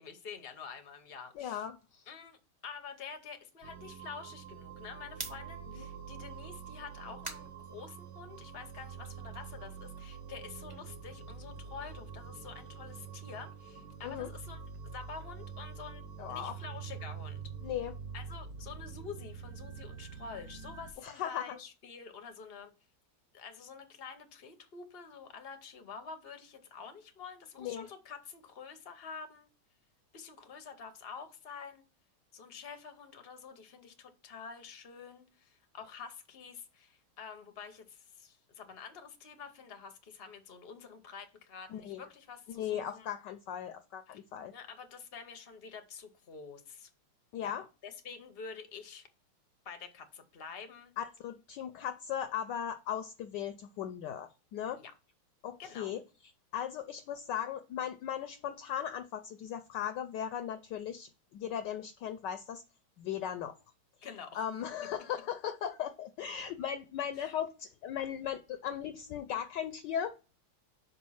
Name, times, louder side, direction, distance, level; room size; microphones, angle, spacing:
voice 1, 0.0-1.7 2.1-17.4 18.1-22.7 23.3-29.5 30.1-31.8 32.3-43.1 44.1-44.2 44.5-46.9 47.4-49.1 49.6-50.9 54.8-54.9 55.6-55.9 64.0-64.4 67.2-67.3, left 5 dB, 55° left, 0.6 m, -48 dB
voice 2, 1.4-2.0 5.8-5.9 14.0-14.3 16.2-16.6 17.6-17.9 21.0-21.6 27.6-27.9 41.7-42.0 42.5-44.5 47.3-47.6 51.0-54.8 55.4-56.0 56.5-62.6 63.0-63.6 64.3-70.1, left 9 dB, 70° left, 1.0 m, -37 dB
sound 1, 3.6-20.9, right 6 dB, 65° right, 1.3 m, -46 dB
sound 2, 5.1-8.5 8.9-11.9 12.1-16.3, right 2 dB, 30° right, 0.8 m, -51 dB
5.3 x 5.2 x 5.5 m
omnidirectional pair, 2.3 m